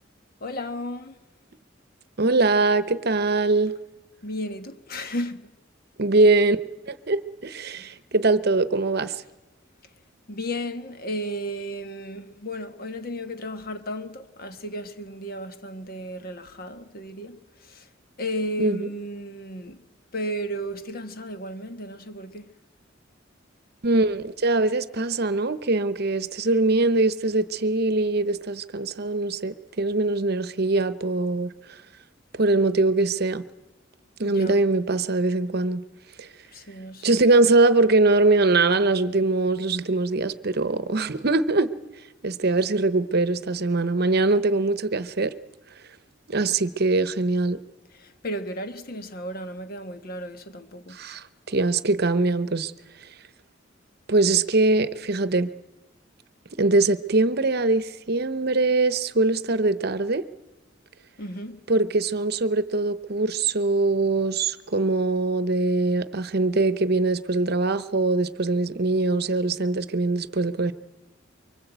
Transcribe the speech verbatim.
Hola, Hola, ¿qué tal? bien, ¿y tú? Bien. ¿Qué tal todo? ¿Cómo vas? Bien, em, bueno, hoy no he tenido que trabajar tanto, así que ha sido un día bastante relajado, te diría. Ujú. Em, pero estoy cansada igualmente, no sé por qué. Mm, ya, a veces pasa, ¿no? Que aunque estés durmiendo y estés de chill y te estás cansado, no sé, tienes menos energía por, por el motivo que sea. A mí Ya, también me pasa de vez en cuando. sí, no Yo sé. estoy cansada porque no he dormido nada en los últimos, los últimos días, pero estoy a ver si recupero esta semana. Mañana no tengo mucho que hacer, así que genial. Pero ¿qué horarios tienes ahora? No me queda muy claro eso tampoco. Tías, que cambian, pues. Pues es que, fíjate, de septiembre a diciembre suelo estar de tarde Ujú. porque son sobre todo cursos como de a gente que viene después del trabajo, después de los niños y adolescentes que vienen después del colegio.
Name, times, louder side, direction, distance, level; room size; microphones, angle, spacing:
voice 1, 0.4-1.2 4.2-5.5 7.8-8.0 10.3-17.9 18.2-19.8 20.1-22.5 34.2-34.6 36.5-37.1 47.9-51.0 61.2-61.6, equal, 50° left, 1.4 m, -34 dB
voice 2, 2.2-3.7 6.0-6.6 6.9-9.2 18.6-18.8 23.8-31.5 32.3-33.4 34.2-35.8 36.2-36.3 37.0-41.7 42.2-45.3 46.3-47.6 50.9-52.7 54.1-55.5 56.6-60.2 61.7-70.7, right 3 dB, 55° right, 0.9 m, -22 dB
24.5 x 24.0 x 8.1 m
head